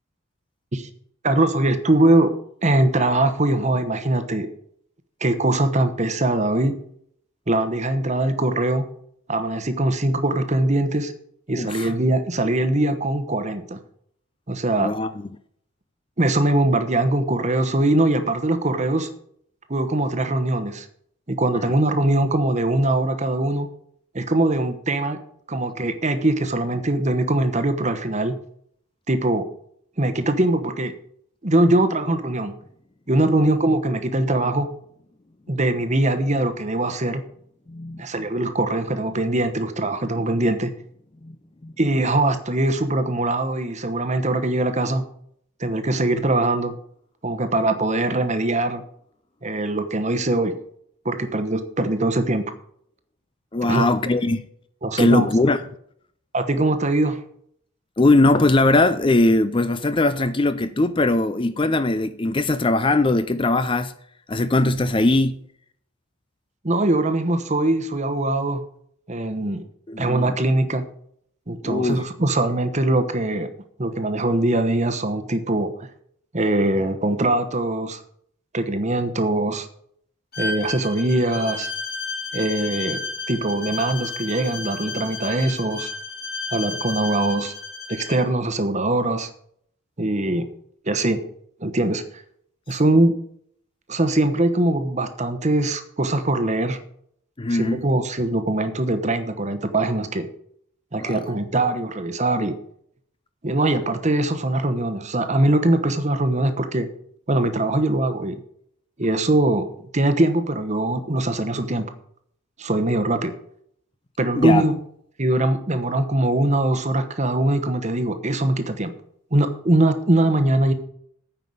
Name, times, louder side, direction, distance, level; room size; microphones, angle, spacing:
voice 1, 1.2-2.3 2.6-4.5 5.2-6.7 7.5-8.8 9.3-11.1 11.5-13.8 14.5-14.9 16.2-19.1 19.7-20.9 21.3-23.7 24.1-25.2 25.5-28.4 29.1-29.4 30.0-30.9 31.4-32.5 33.1-34.7 35.5-37.2 38.0-40.7 41.8-45.1 45.6-46.7 47.2-48.8 49.4-50.5 51.0-52.5 53.6-53.9 54.8-55.3 56.3-57.2 66.6-68.6 69.1-69.6 70.0-70.8 71.5-73.5 73.8-75.9 76.3-78.0 78.5-79.7 80.4-81.7 82.3-83.0 83.3-85.9 86.5-87.5 87.9-89.3 90.0-90.4 90.9-91.2 91.6-92.2 92.7-93.1 93.9-96.8 97.5-100.3 100.9-102.6 103.4-106.9 107.3-108.4 109.0-109.7 109.9-111.9 112.6-113.3 114.2-114.8 115.2-118.9 119.3-120.7, right 1 dB, 30° right, 1.0 m, -22 dB
voice 2, 11.5-11.9 14.8-15.3 37.7-38.0 41.2-41.3 41.6-41.7 53.5-54.4 55.0-55.6 58.0-63.9 64.3-65.4 69.9-70.4 71.6-72.0 92.7-92.8 97.4-97.8 101.0-101.2 114.3-114.6, left 2 dB, 25° left, 0.5 m, -20 dB
Bowed string instrument, 80.3-88.2, left 4 dB, 45° left, 2.6 m, -32 dB
9.5 x 5.7 x 7.9 m
head